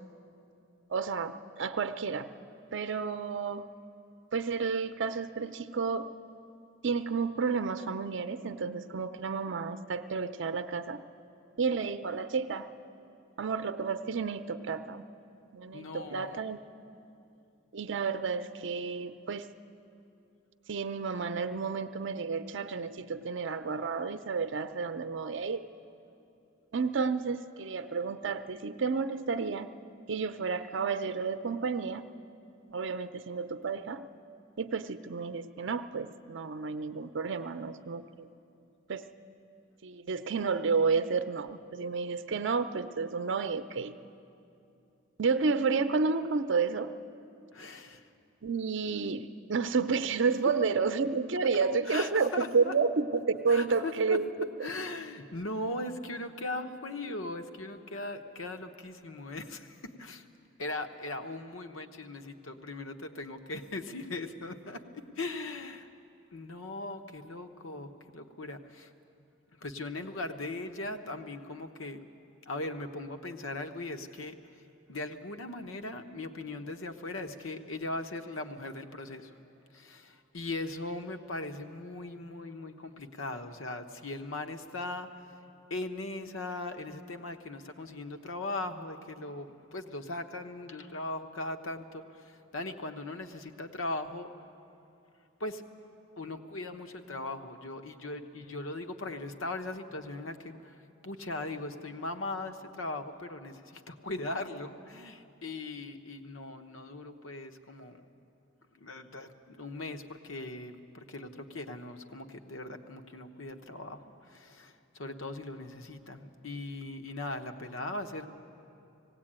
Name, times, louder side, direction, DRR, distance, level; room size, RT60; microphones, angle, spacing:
voice 1, 0.9-2.3 2.7-3.7 4.3-6.1 6.8-11.0 11.6-12.7 13.4-15.0 15.5-16.6 17.7-19.5 20.7-25.6 26.7-29.7 30.1-32.1 32.7-34.1 34.6-38.3 38.9-39.1 39.8-44.0 45.2-46.9 48.4-54.7, right 5 dB, 65° right, 10 dB, 0.6 m, -31 dB
voice 2, 15.7-16.5 47.5-48.1 51.9-52.7 53.5-54.2 54.6-60.3 60.6-65.9 66.3-68.9 69.6-72.0 72.5-74.6 74.9-79.3 79.7-85.4 85.7-94.3 95.4-95.6 96.2-108.0 108.7-118.3, left 2 dB, 90° left, 7 dB, 1.1 m, -39 dB
18.5 x 17.5 x 8.8 m, 2.7 s
head